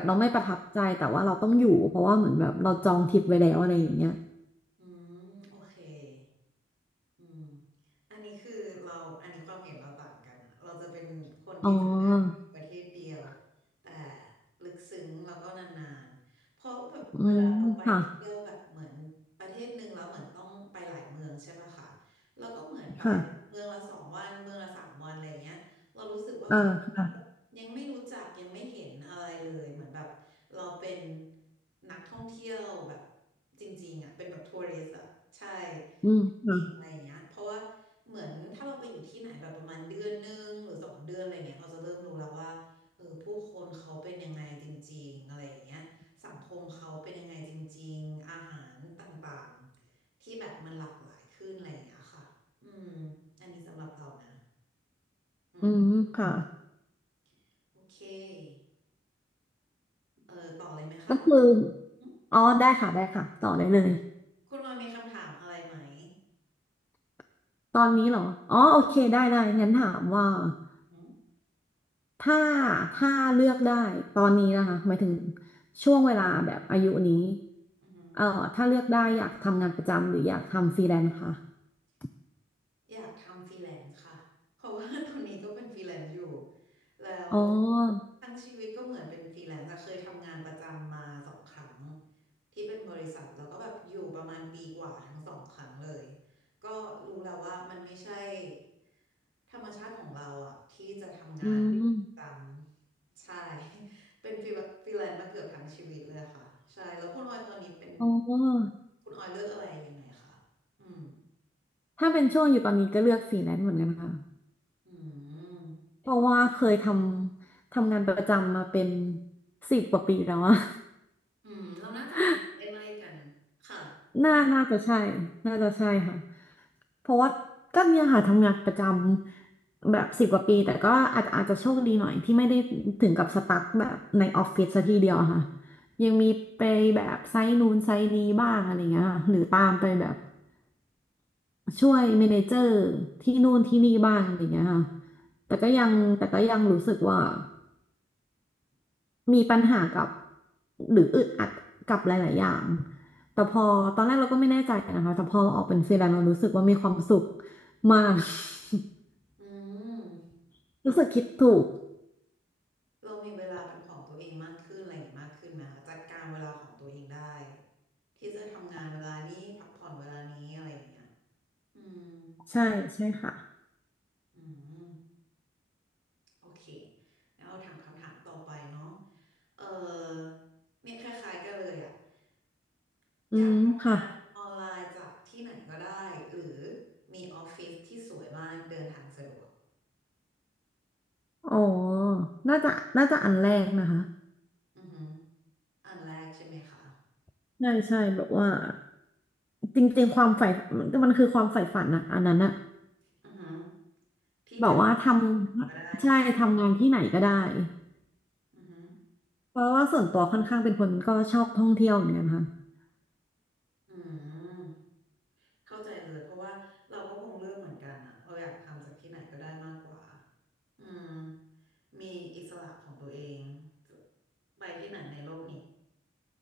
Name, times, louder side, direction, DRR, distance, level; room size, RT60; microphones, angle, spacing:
voice 1, 0.0-4.2 11.6-12.4 17.2-18.0 23.0-23.2 26.5-27.1 36.0-36.7 55.6-56.4 61.1-61.7 62.3-64.0 67.7-70.5 72.2-75.3 75.7-77.4 78.2-81.4 87.3-88.0 101.4-102.0 108.0-108.7 112.0-114.2 116.1-117.3 117.7-119.2 119.6-120.8 122.1-122.4 124.1-126.2 127.1-127.4 127.7-129.4 129.8-135.5 136.0-140.2 141.7-144.9 145.5-147.5 149.3-150.1 150.8-151.6 151.9-152.9 153.4-158.8 160.8-161.7 172.5-173.4 183.3-184.0 191.4-194.1 197.6-198.8 199.7-202.6 204.6-205.7 206.0-207.7 209.6-212.5, left 1 dB, 10° left, 7 dB, 0.5 m, -24 dB
voice 2, 4.8-6.3 7.2-7.6 8.1-12.2 12.5-13.3 13.8-14.3 14.6-19.1 19.4-26.7 27.0-27.2 27.5-31.3 31.8-33.0 33.6-35.1 35.3-36.0 36.5-37.7 38.1-42.6 43.0-49.7 50.2-52.3 52.6-54.4 55.5-55.8 57.7-58.6 60.3-61.2 62.0-62.1 64.5-66.1 70.8-71.1 77.8-78.2 82.9-84.3 84.6-86.5 86.7-87.5 88.2-92.0 92.5-96.2 96.6-98.6 99.5-101.7 102.2-102.7 103.2-108.1 109.1-110.4 110.8-111.2 114.8-115.8 121.4-123.3 123.6-124.0 124.2-124.4 145.6-145.7 159.4-160.2 163.0-167.6 168.2-171.1 171.7-172.3 174.3-175.0 176.4-176.9 177.4-179.3 179.6-180.3 180.8-181.9 183.3-186.8 187.1-189.5 194.7-195.2 195.8-196.9 203.2-203.7 204.5-204.8 205.7-206.1 208.5-208.9 213.9-214.7 215.7-220.2 220.8-221.3 221.9-224.0 224.6-225.6, equal, 70° right, 0 dB, 4.2 m, -44 dB
17.5 x 13.0 x 4.1 m, 0.82 s
head